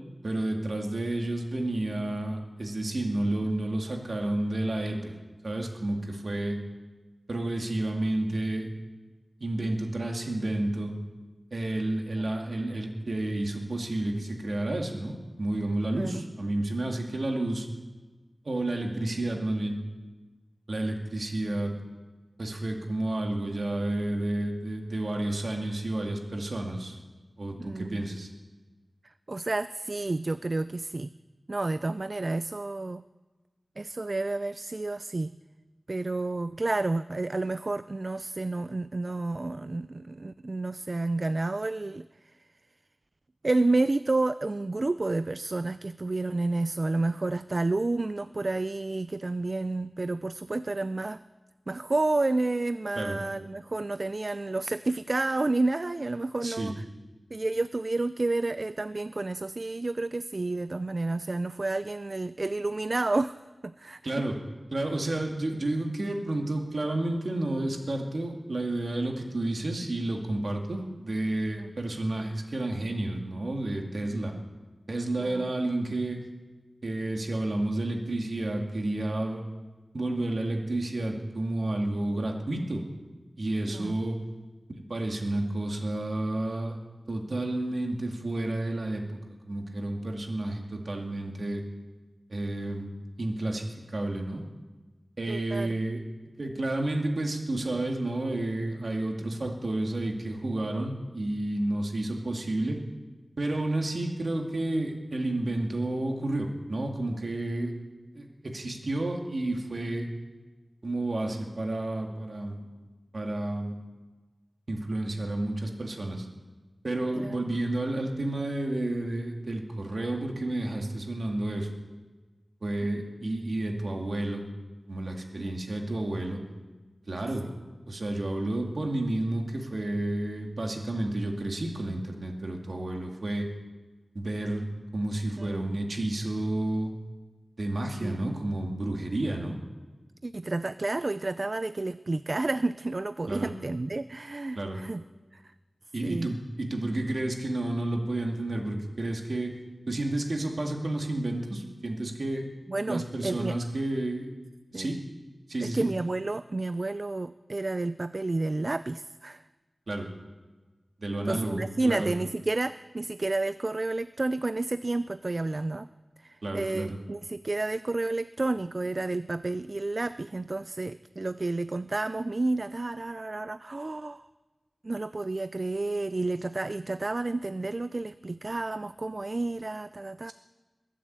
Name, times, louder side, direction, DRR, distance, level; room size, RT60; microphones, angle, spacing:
voice 1, 0.2-5.1 5.4-6.6 7.3-8.7 9.4-10.9 11.5-17.7 18.4-19.8 20.7-21.8 22.4-27.0 27.4-28.3 53.0-53.2 56.4-56.7 64.0-64.4 64.7-74.3 74.9-76.2 76.8-79.4 79.9-82.8 83.4-84.2 84.8-86.8 87.1-89.2 89.5-91.6 92.3-92.9 93.2-94.4 95.2-96.0 96.4-102.8 103.4-107.8 108.1-110.1 110.8-112.7 113.1-113.8 114.7-116.3 116.8-121.7 122.6-124.5 124.9-126.4 127.1-127.5 127.9-133.5 134.1-134.7 134.9-136.9 137.6-139.6 143.3-143.5 144.6-144.8 145.9-149.6 149.9-152.5 152.9-154.3 154.7-155.0 155.5-155.9 159.9-160.1 161.0-162.1 166.4-167.0, right 1 dB, 75° right, 2 dB, 2.4 m, -31 dB
voice 2, 27.6-28.0 29.3-31.1 31.5-33.0 33.8-35.3 35.9-42.1 43.4-51.2 51.7-56.8 57.3-64.0 71.6-71.7 75.2-75.4 83.7-84.0 95.3-95.7 117.1-117.4 122.8-123.0 125.4-125.5 135.4-135.8 138.0-138.2 140.2-145.0 145.3-145.4 146.0-146.3 152.7-153.6 154.7-155.0 155.6-159.4 161.3-165.9 166.2-174.2 174.8-180.3, right 2 dB, 60° right, 14 dB, 0.4 m, -30 dB
21.5 x 7.5 x 8.2 m, 1.3 s
wide cardioid pair, 45°, 0 cm